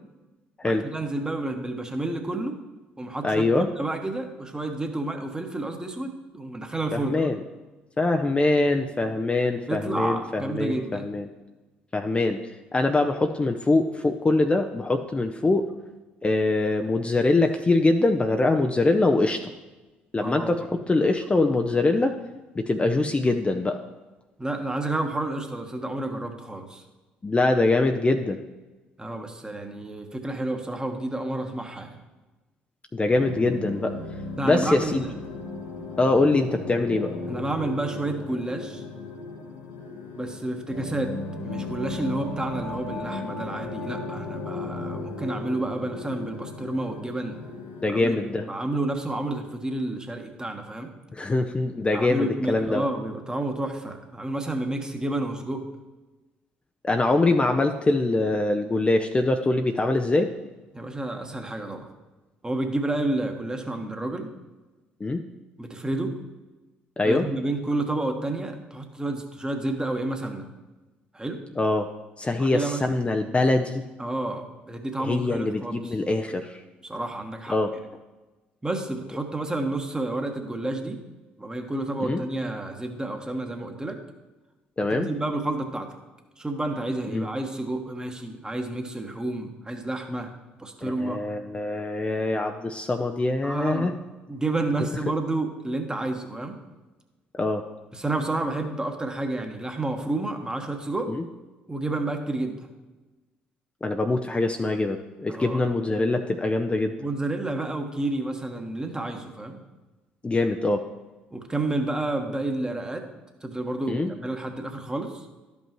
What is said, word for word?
بعد كده حلو. انزل بقى بال- بالبشاميل كله، وقوم حاطط شويه ايوه. جبنه بقى كده وشويه زيت وملح وفلفل قصدي اسود، ومدخلها الفرن بقى. فهمان فهمان فهمان فهمان تطلع جامده فهمان جدا. فهمان فهمان. انا بقى بحط من فوق، فوق كل ده بحط من فوق آه، موتزاريلا كتير جدا، بغرقها موتزاريلا وقشطة. لما انت اه تحط القشطة والموتزاريلا بتبقى جوسي جدا بقى. لا، انا عايز اجرب حوار القشطه ده، تصدق عمري ما جربته خالص. لا ده جامد جدا. اه بس يعني فكره حلوه بصراحه وجديده، اول مره اسمعها يعني. ده جامد جدا بقى. لا انا بس يا سيدي، بعمل اه قول لي انت بتعمل ايه بقى. انا بعمل بقى شويه جلاش، بس بافتكاسات، مش جلاش اللي هو بتاعنا اللي هو باللحمه ده العادي، لا انا بقى ممكن اعمله بقى, بقى مثلا بالبسطرمه والجبن. ده بعمله جامد ده. بعمله نفس معامله الفطير الشرقي بتاعنا، فاهم؟ ده بعمله جامد بميك... الكلام ده بقى. اه بيبقى طعمه تحفه، بعمله مثلا بميكس جبن وسجق. انا عمري ما عملت ال- الجلاش، تقدر تقولي بيتعمل ازاي؟ يا باشا اسهل حاجه طبعا، هو بتجيب رقاق الجلاش من عند الراجل، امم. بتفرده، ولازم ايوه. ما بين كل طبقه والتانيه تحط شويه شوية زبده او يا اما سمنه. حلو. اه وبعد هي كده مثلا السمنة البلدي اه بتدي طعم هي اللي مختلف بتجيب من خالص. الاخر. بصراحه عندك حق اه. يعني. بس بتحط مثلا نص ورقه الجلاش دي ما بين كل طبقه امم. والتانيه زبده او سمنه زي ما قلت لك، تمام. وتنزل بقى بالخلطه بتاعتك. شوف بقى انت عايزها ايه بقى، امم. عايز سجق ماشي، عايز ميكس لحوم، عايز لحمه، بسطرمه. آه يا عبد الصمد ياه. اه جبن بس برضو اللي انت عايزه، فاهم؟ اه. بس انا بصراحه بحب اكتر حاجه يعني لحمه مفرومه مع شويه سجق، مم. وجبن بقى كتير جدا. انا بموت في حاجه اسمها جبن، الجبنه اه الموتزاريلا بتبقى جامده جدا. موتزاريلا بقى وكيري مثلا اللي انت عايزه، فاهم؟ جامد اه. وبتكمل بقى باقي الرقات، تفضل برضو مم. مكمله لحد الاخر خالص.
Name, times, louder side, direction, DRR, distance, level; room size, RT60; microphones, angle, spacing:
voice 1, 0.6-2.5 3.0-7.3 9.7-11.1 20.2-20.7 24.4-26.8 29.0-32.0 34.4-35.1 37.3-38.8 40.1-41.2 41.4-47.4 47.9-50.9 51.9-55.6 60.7-61.9 62.4-64.3 65.6-66.2 67.0-70.5 71.1-71.4 72.3-72.8 74.0-75.9 76.8-77.6 78.6-81.0 81.4-84.0 84.8-85.9 86.4-90.3 90.6-91.2 93.4-94.0 94.3-96.6 97.9-101.1 101.7-102.7 105.3-105.6 107.0-109.6 111.3-113.0 113.4-115.3, right 2 dB, 15° right, 4 dB, 1.2 m, -30 dB
voice 2, 3.2-3.7 6.9-7.4 8.0-11.2 11.9-12.4 12.7-15.6 16.2-19.4 20.1-22.1 22.5-23.8 27.2-28.4 32.9-33.9 34.4-35.0 36.0-37.1 47.8-48.5 51.1-52.8 56.8-60.3 65.0-65.2 67.0-67.3 71.6-71.9 72.2-73.8 75.0-76.6 77.5-77.7 82.1-82.2 84.8-85.1 87.1-87.3 90.8-93.9 97.4-97.6 101.1-101.2 103.8-107.0 110.2-110.8 113.9-114.1, left 2 dB, 25° left, 4 dB, 0.6 m, -23 dB
sound 1, 33.1-48.3, left 3 dB, 75° left, 1.2 m, -36 dB
12.0 x 5.4 x 3.0 m, 1.2 s
hypercardioid pair, 50°, 5 cm